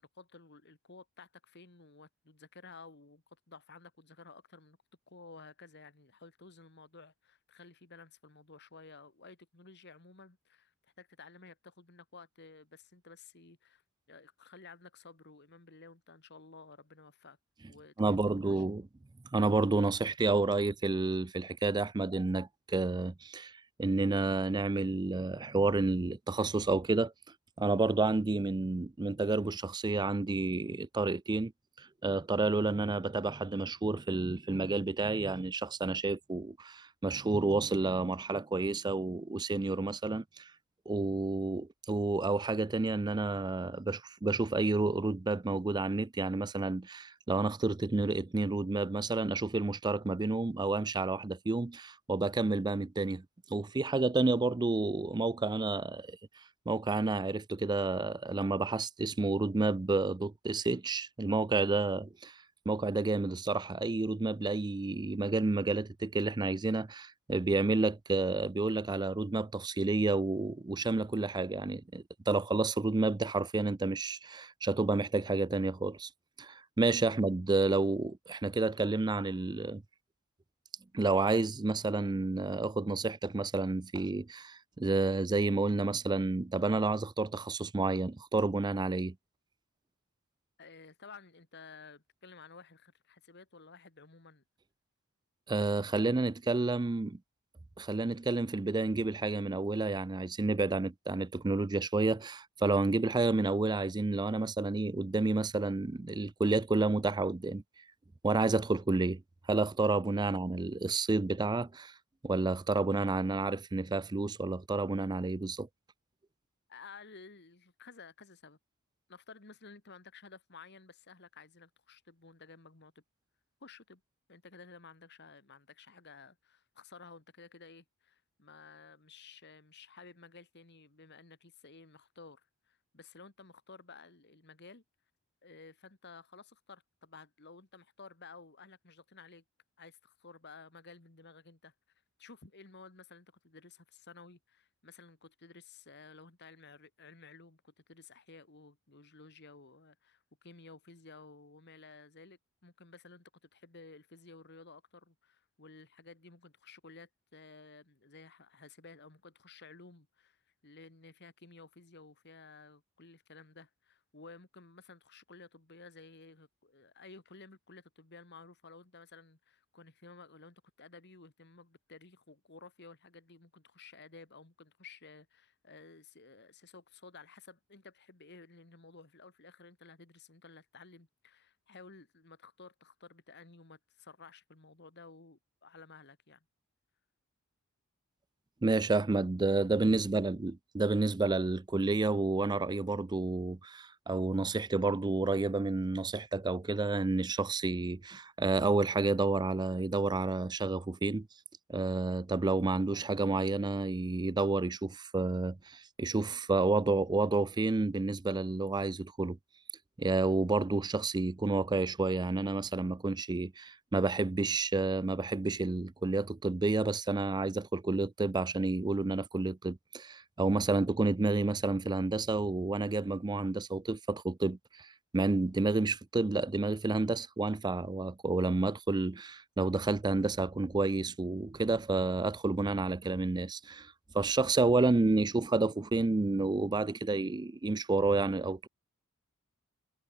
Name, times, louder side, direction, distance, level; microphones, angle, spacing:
voice 1, 0.1-4.8 5.1-13.8 14.1-17.4 17.7-18.2 18.4-18.6 77.0-77.3 90.6-94.4 116.7-118.6 119.1-123.0 123.6-124.0 124.3-134.8 135.4-139.4 139.8-141.7 142.2-186.4, left 4 dB, 50° left, 1.7 m, -54 dB
voice 2, 18.0-18.9 19.3-27.1 27.6-31.5 31.8-40.5 40.9-53.2 53.5-56.2 56.7-76.1 76.4-79.8 80.9-89.1 95.5-97.2 97.8-107.6 108.2-109.2 109.5-111.9 112.2-115.7 188.6-201.3 201.7-209.4 210.0-238.7, right 3 dB, 20° right, 0.4 m, -30 dB
head